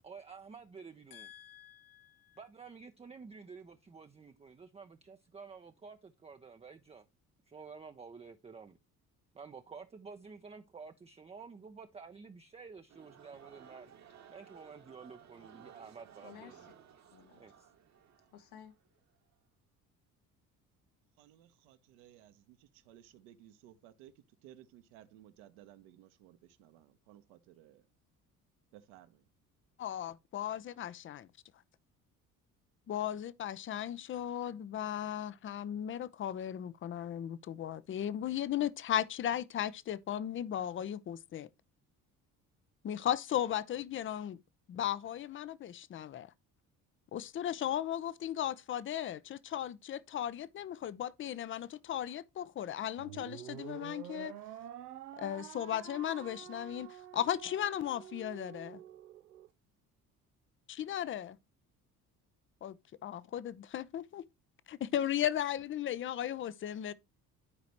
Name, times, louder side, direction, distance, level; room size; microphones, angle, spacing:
voice 1, 0.0-1.3 2.4-7.0 7.5-8.8 9.3-13.9 14.3-16.7 17.4-17.7, right 5 dB, 15° right, 0.6 m, -51 dB
voice 2, 1.1-2.4 16.2-16.7 17.1-17.4 18.3-18.7, left 10 dB, 70° left, 1.3 m, -54 dB
sound 1, 12.9-19.3, right 8 dB, 35° right, 1.2 m, -57 dB
voice 3, 21.2-27.9 28.7-29.2, right 12 dB, 65° right, 1.2 m, -58 dB
voice 4, 29.8-31.3 32.9-41.5 42.8-44.4 44.7-46.3 47.1-54.3 55.2-58.8 60.7-61.4 62.6-62.8 63.0-64.2 64.7-66.9, left 10 dB, 25° left, 0.6 m, -36 dB
sound 2, 53.0-59.5, right 12 dB, 80° right, 0.6 m, -48 dB
11.5 x 5.1 x 2.9 m
figure-of-eight pair, 50°, 46 cm